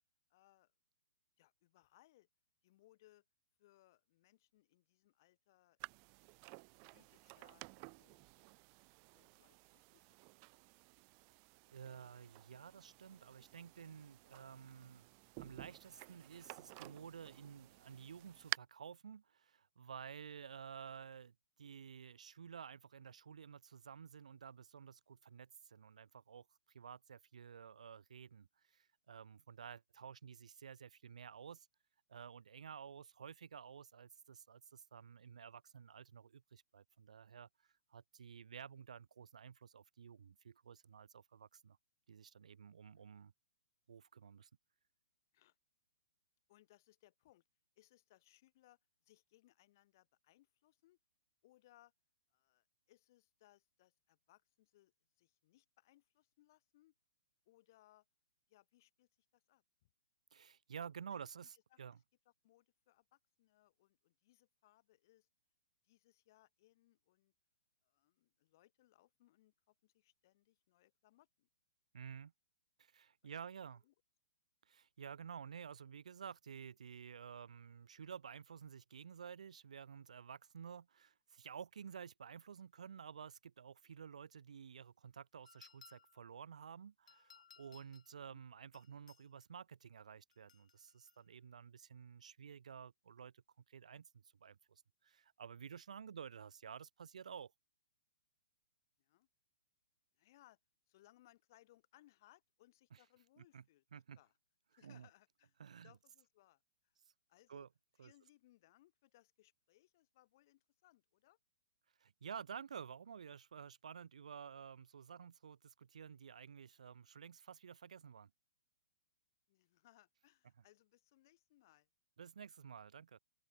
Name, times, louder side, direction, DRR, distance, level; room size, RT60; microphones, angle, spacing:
voice 1, 0.3-0.7 1.4-2.3 2.6-3.2 3.6-5.8 6.9-8.5 9.1-10.5 42.9-43.1 45.3-45.6 46.5-47.4 47.8-51.0 51.4-51.9 52.3-56.9 57.5-58.0 58.5-59.9 61.1-61.3 61.5-61.8 62.4-65.3 65.8-67.3 67.8-71.5 73.2-73.3 73.7-73.9 88.3-88.4 99.0-99.3 100.1-100.6 100.9-104.3 104.7-105.6 105.8-106.9 107.3-107.7 108.0-111.4 119.5-121.9, left 16 dB, 30° left, 7.3 m, -70 dB
sound 1, 5.8-18.6, right 39 dB, 20° right, 0.6 m, -53 dB
voice 2, 11.7-15.1 15.4-26.5 26.7-31.7 32.1-37.5 37.9-41.8 42.1-43.3 43.9-44.5 60.3-62.0 71.9-72.3 72.8-73.8 74.7-93.4 93.7-94.1 94.4-97.5 102.9-103.0 103.4-103.6 103.9-104.2 104.8-105.1 105.6-105.9 107.5-107.7 108.0-108.1 112.0-118.3 122.2-123.2, right 7 dB, 90° right, 0.6 m, -52 dB
sound 2, 85.4-86.3 87.1-88.1 88.7-89.3 90.3-91.2, left 7 dB, 90° left, 1.1 m, -64 dB
open air
hypercardioid pair, 180°, 4 cm